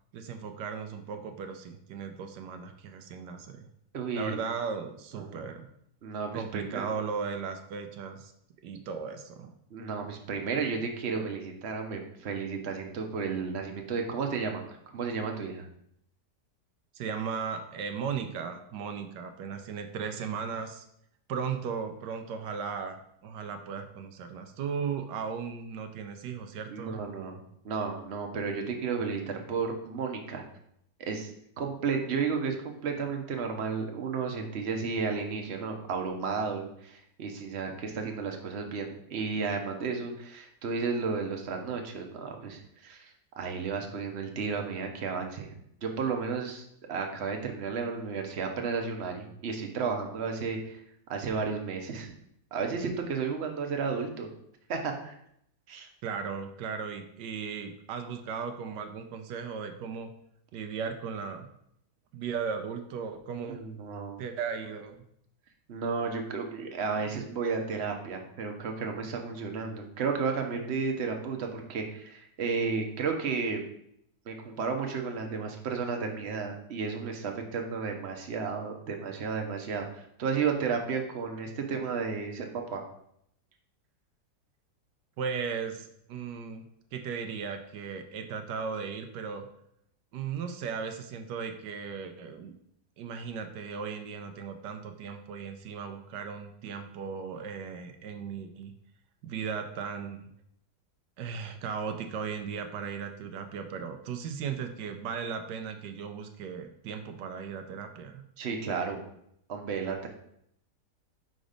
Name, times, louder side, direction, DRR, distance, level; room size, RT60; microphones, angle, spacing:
voice 1, 0.1-3.6 4.1-5.7 6.3-8.3 8.6-9.5 16.9-20.8 21.3-27.0 56.0-60.1 60.5-61.5 62.1-63.6 64.2-65.0 85.2-86.6 86.9-89.5 90.1-92.5 93.0-98.7 99.2-100.3 101.2-108.2, right 6 dB, 80° right, 6 dB, 1.3 m, -36 dB
voice 2, 3.9-4.4 5.1-5.5 6.0-7.0 9.7-14.6 14.9-15.7 26.7-30.5 31.0-31.3 31.6-45.5 45.8-50.8 51.1-52.1 52.5-54.3 54.7-55.2 55.7-55.9 63.5-64.2 65.7-73.6 74.3-82.8 108.4-109.0 109.5-110.1, right 5 dB, 50° right, 3 dB, 0.9 m, -33 dB
5.1 x 4.0 x 5.0 m, 0.73 s
omnidirectional pair, 1.8 m